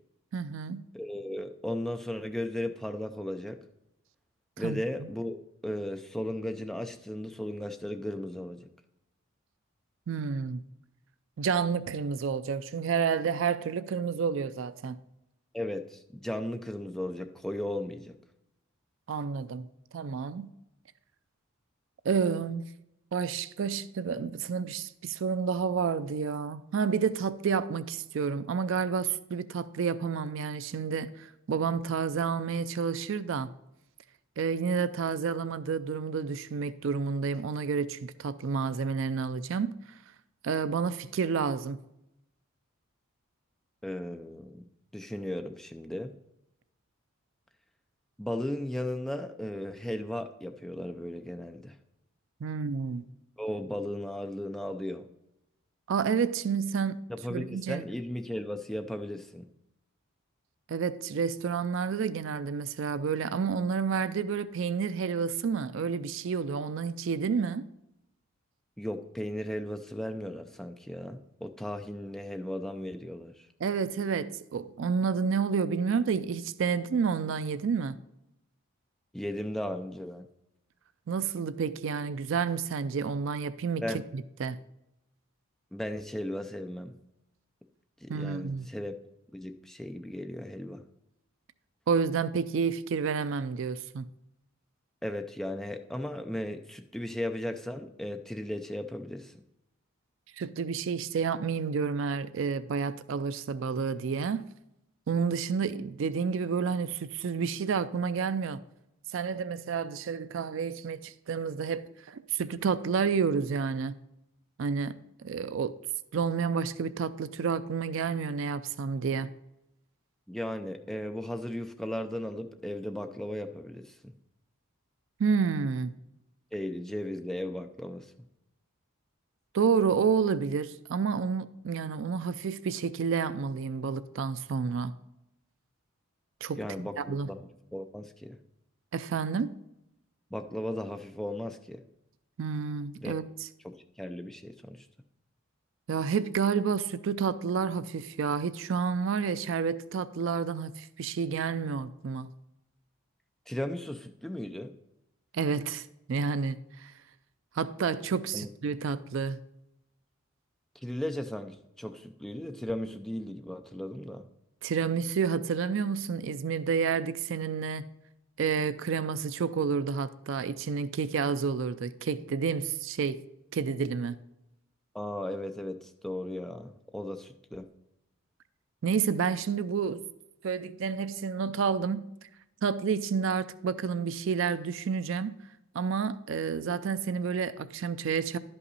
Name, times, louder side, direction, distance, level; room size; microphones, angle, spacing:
voice 1, 0.3-0.8 4.6-4.8 10.1-10.6 11.4-15.0 19.1-19.7 19.9-20.5 22.1-22.7 23.1-33.5 34.4-39.7 40.4-41.8 52.4-53.1 55.9-57.0 57.3-57.8 60.7-67.7 73.6-78.0 81.1-83.8 84.1-84.6 88.1-88.7 91.9-94.1 100.4-104.4 105.1-108.6 109.1-114.0 114.6-114.9 115.2-115.8 116.1-119.3 125.2-125.9 129.5-134.9 136.4-136.6 137.0-137.3 138.9-139.5 142.4-143.2 145.9-152.3 155.3-156.9 157.6-159.4 164.6-167.8 168.4-173.2 173.5-174.2 178.8-180.0 180.4-182.1 182.6-185.3 185.7-188.4, right 6 dB, 60° right, 0.4 m, -30 dB
voice 2, 0.9-3.6 4.6-5.4 5.6-8.7 15.5-18.2 43.8-44.6 44.9-46.1 48.2-51.8 53.4-55.1 57.1-59.4 68.8-73.3 79.1-80.3 83.8-84.0 85.7-86.9 88.0-88.9 89.3-90.8 95.0-99.4 120.3-124.0 126.5-128.1 136.6-137.4 137.7-138.4 140.3-141.8 143.0-143.1 143.6-144.9 153.5-154.8 158.3-158.5 160.8-164.3 174.9-177.6, left 1 dB, ahead, 0.4 m, -36 dB
11.0 x 5.5 x 4.1 m
head